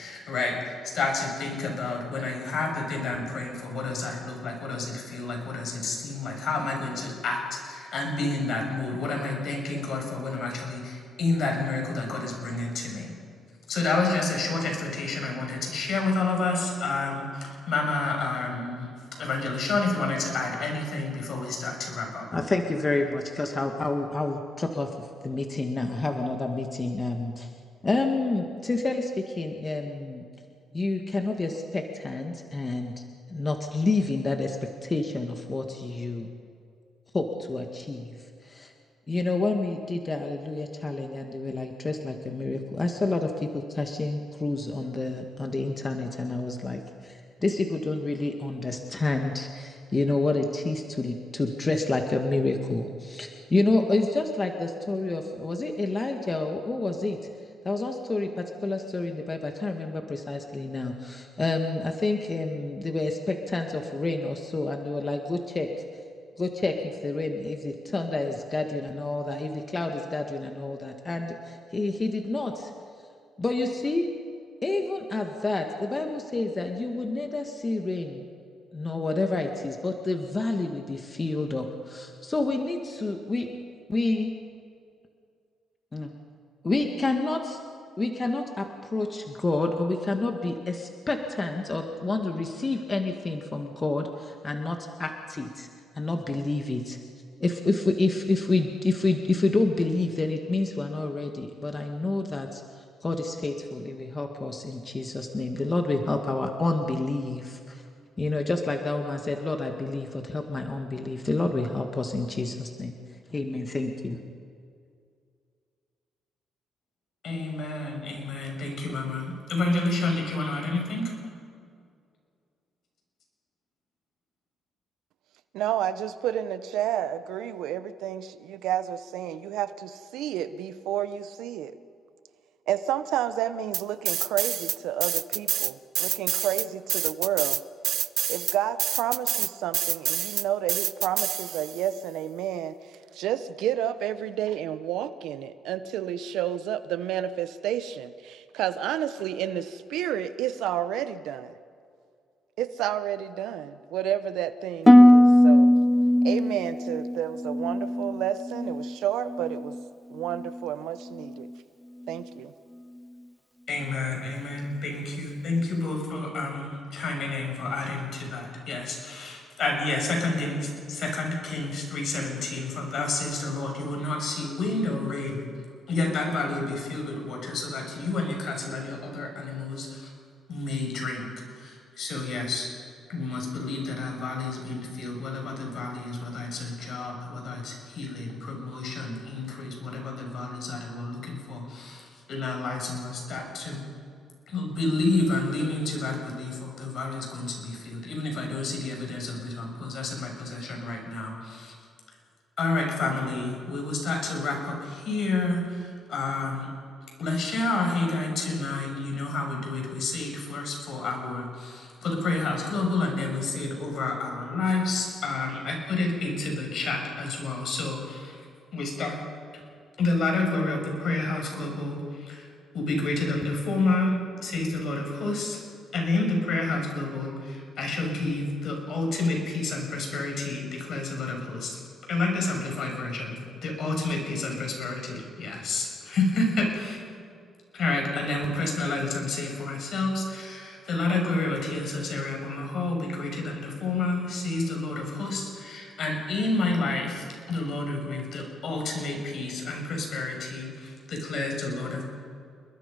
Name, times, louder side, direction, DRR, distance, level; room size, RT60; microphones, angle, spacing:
voice 1, 0.0-13.1 13.7-18.9 19.2-22.3 117.2-121.1 163.7-175.5 175.9-180.1 180.5-182.7 183.1-193.8 194.5-201.7 202.6-206.7 207.2-218.5 218.7-219.2 219.5-219.6 220.0-222.5 222.7-225.6 225.9-231.8 232.1-237.0 237.7-252.0, left 3 dB, 65° left, 1 dB, 6.8 m, -30 dB
voice 2, 22.3-27.5 27.8-30.2 30.7-32.9 33.3-34.6 34.8-36.3 37.1-38.7 39.1-57.2 57.6-65.7 66.4-72.7 73.4-74.1 74.6-78.3 78.7-83.5 83.9-84.3 85.9-86.1 86.6-87.6 88.0-95.7 96.0-97.0 97.4-102.6 103.0-107.8 108.2-112.9 113.3-114.2, left 2 dB, 30° left, 3 dB, 2.0 m, -29 dB
voice 3, 125.5-131.7 132.7-137.6 138.3-142.7 143.1-151.5 152.6-155.7 156.2-159.7 160.1-161.5 162.1-162.5, right 11 dB, 90° right, 13 dB, 0.9 m, -30 dB
sound 1, 133.7-134.8 135.0-141.8, right 10 dB, 70° right, 0.5 m, -27 dB
Harp, 154.9-159.0 159.3-159.8 160.3-160.6, left 1 dB, 5° left, 0.7 m, -19 dB
29.0 x 21.5 x 5.4 m, 2.3 s
cardioid pair, 90°, 0 cm